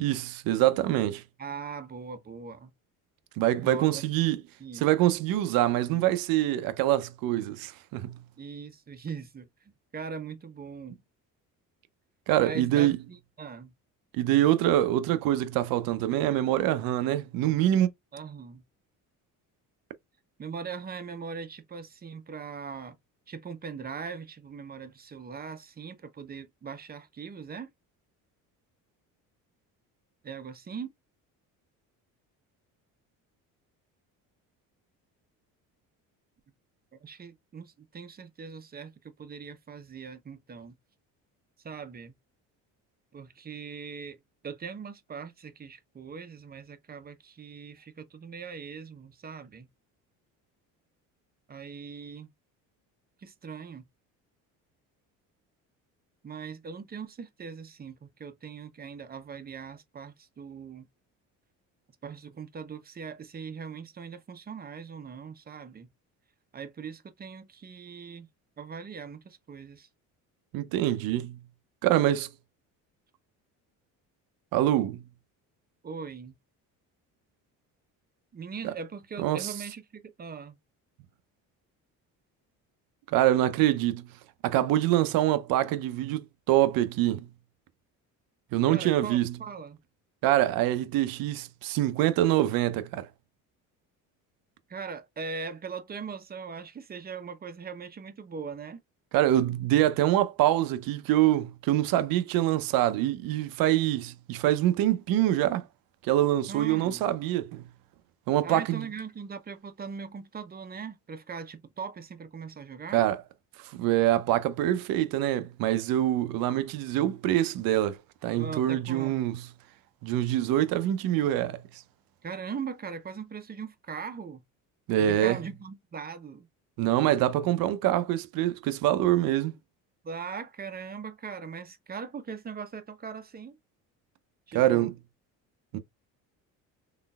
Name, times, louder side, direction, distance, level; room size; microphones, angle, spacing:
voice 1, 0.0-1.2 3.4-4.4 4.7-8.2 12.3-13.0 14.1-17.9 70.5-71.4 71.8-72.3 74.5-75.0 78.6-78.7 79.2-79.5 83.1-84.1 84.4-87.3 88.5-89.4 90.2-93.1 99.1-105.7 106.0-107.6 108.3-108.8 112.9-113.2 113.6-118.0 118.2-119.5 120.0-121.8 124.9-125.4 126.8-129.5 134.5-134.9 135.7-135.8, right 13 dB, 75° right, 0.7 m, -25 dB
voice 2, 1.4-2.7 3.6-4.1 4.6-4.8 8.4-9.5 9.9-11.0 12.4-13.7 18.1-18.6 20.4-23.0 23.3-27.7 30.2-30.9 37.0-40.8 41.6-42.1 43.1-44.2 44.4-49.7 51.5-52.3 53.2-53.9 56.2-60.8 62.0-65.9 66.5-68.3 68.6-69.9 75.8-76.3 78.3-80.6 88.7-89.8 94.7-98.8 106.5-107.1 108.4-113.0 118.4-119.3 122.2-124.4 125.0-126.5 130.0-133.6 134.5-134.9, right 6 dB, 25° right, 0.7 m, -40 dB
3.9 x 3.2 x 2.3 m
cardioid pair, 115°, 35 cm